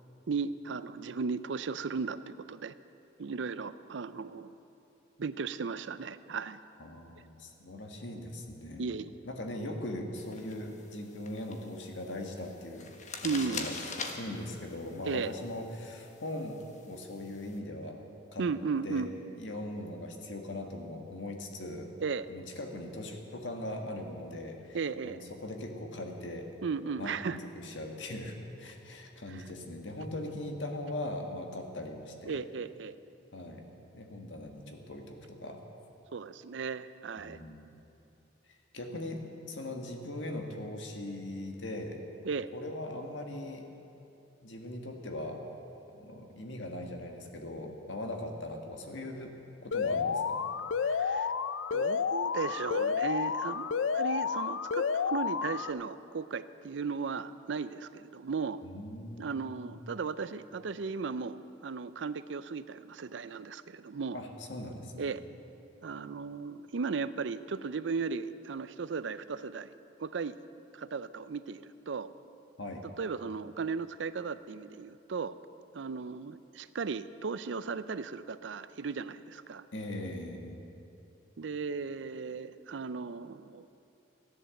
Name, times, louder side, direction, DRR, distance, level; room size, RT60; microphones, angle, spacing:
voice 1, 0.3-2.7 3.2-4.5 5.2-6.6 8.8-9.1 13.2-13.7 15.1-15.3 18.4-19.1 22.0-22.3 24.7-25.2 26.6-27.4 29.3-29.4 32.3-32.9 36.1-37.4 42.2-42.5 50.8-51.3 51.7-58.6 59.2-64.2 65.0-65.2 65.8-69.7 70.0-70.4 70.7-72.1 73.0-75.4 75.7-79.6 81.4-83.7, right 5 dB, 70° right, 14 dB, 0.5 m, -36 dB
voice 2, 6.8-12.9 13.2-13.7 14.2-18.0 18.3-18.5 18.8-19.1 19.4-21.9 22.3-24.8 25.0-26.5 27.0-32.4 33.3-33.7 33.9-35.6 37.2-37.6 38.5-42.0 42.5-43.6 44.4-45.4 45.9-49.3 49.6-50.4 58.6-59.8 64.1-65.1 72.6-72.8 79.7-80.6, left 1 dB, 70° left, 3 dB, 1.7 m, -40 dB
sound 1, 10.2-17.6, left 4 dB, 40° left, 1.2 m, -45 dB
Alarm, 49.7-55.7, left 6 dB, 85° left, 0.5 m, -31 dB
15.0 x 11.0 x 7.7 m, 2.8 s
head